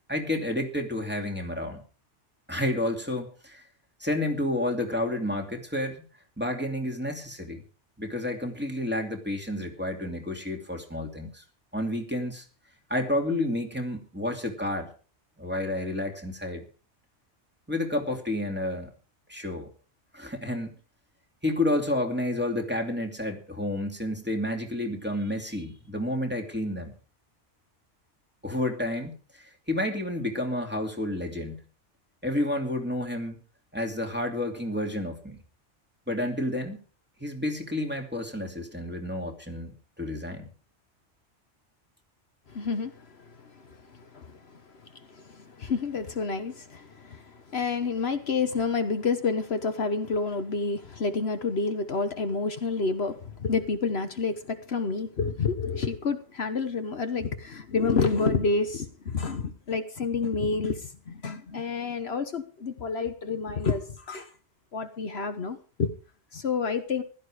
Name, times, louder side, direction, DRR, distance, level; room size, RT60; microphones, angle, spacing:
voice 1, 0.1-1.8 2.5-3.6 4.0-6.0 6.4-7.6 8.0-11.4 11.7-12.4 12.9-14.9 15.4-16.6 17.7-18.9 19.3-19.7 20.1-20.7 21.4-26.9 28.4-31.6 32.2-33.4 33.7-35.4 36.1-36.8 37.2-40.5, left 1 dB, 10° right, 2 dB, 2.6 m, -30 dB
voice 2, 42.5-64.3 64.7-65.9 66.3-67.0, left 4 dB, 60° left, 8 dB, 1.4 m, -29 dB
16.0 x 12.5 x 4.9 m, 0.38 s
omnidirectional pair, 1.2 m